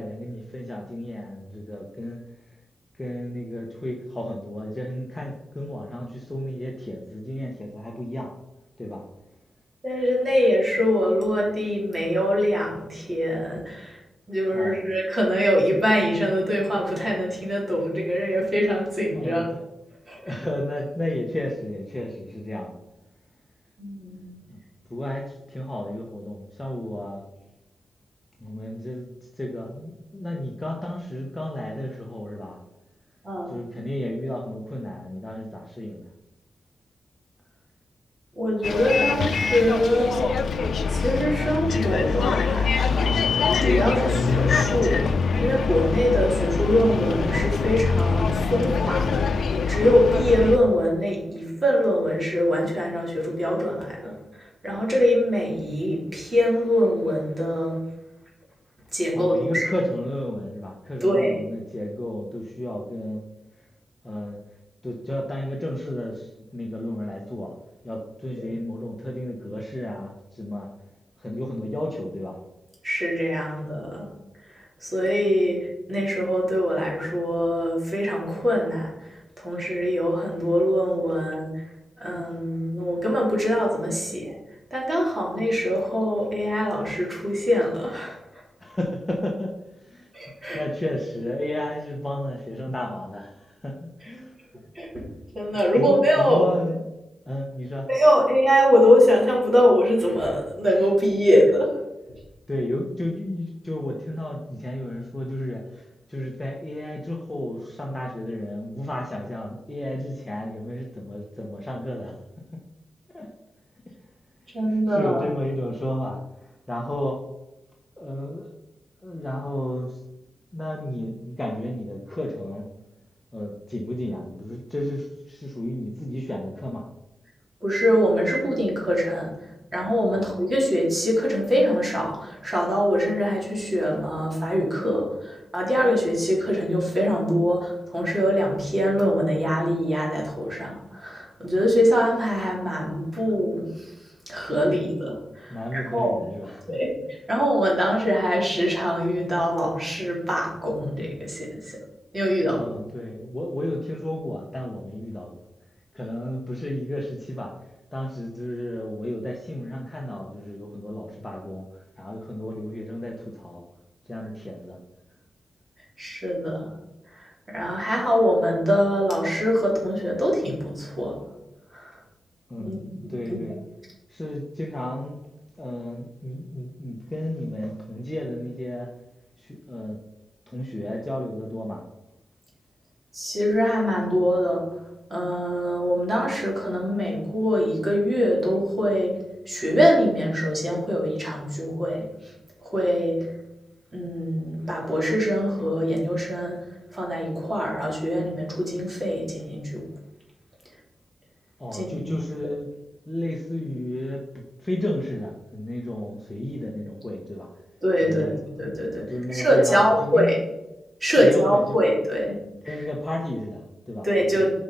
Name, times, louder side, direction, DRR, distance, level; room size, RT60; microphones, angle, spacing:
voice 1, 0.0-2.2 3.0-8.3 8.8-9.0 14.5-14.8 19.1-19.6 20.2-22.7 24.5-24.6 24.9-27.2 28.4-29.1 29.4-32.6 33.5-36.0 59.1-63.2 64.0-64.4 64.8-67.5 67.8-70.7 71.2-72.4 88.6-90.1 90.5-94.5 95.7-96.8 97.3-98.3 102.5-112.1 113.1-113.3 114.5-117.2 118.0-118.5 119.0-120.0 120.5-122.7 123.3-126.8 130.1-130.3 145.5-146.9 147.1-147.2 152.4-155.4 155.9-157.5 157.9-161.6 162.0-163.6 164.1-164.8 172.5-173.6 174.1-175.2 175.5-178.9 179.4-180.0 180.5-181.8 201.6-202.7 203.1-207.5 208.0-208.4 209.0-210.4 211.0-211.8 212.6-214.1 214.3-214.5, left 1 dB, 15° left, -1 dB, 1.1 m, -32 dB
voice 2, 9.8-14.0 14.3-19.5 20.1-20.3 23.8-24.3 33.2-33.5 38.4-40.3 40.9-45.0 45.4-57.8 58.9-59.6 61.0-61.4 72.8-74.1 74.5-81.6 82.0-84.3 84.7-88.2 90.1-90.6 94.7-95.0 95.3-96.5 97.9-101.8 114.5-115.2 127.6-129.3 129.7-143.9 144.3-146.2 146.7-151.8 152.1-152.7 166.0-166.6 167.1-171.2 171.7-172.0 172.6-173.4 183.1-184.7 185.1-189.2 189.5-192.3 192.6-193.3 193.9-196.6 196.9-199.8 201.7-202.1 207.8-209.0 209.3-210.4 211.0-212.4 212.6-212.7 214.0-214.5, equal, 25° right, -3 dB, 3.3 m, -23 dB
Bus, 38.6-50.6, left 5 dB, 80° left, 0.6 m, -24 dB
8.1 x 5.4 x 5.6 m, 0.92 s
wide cardioid pair, 145°, 0 cm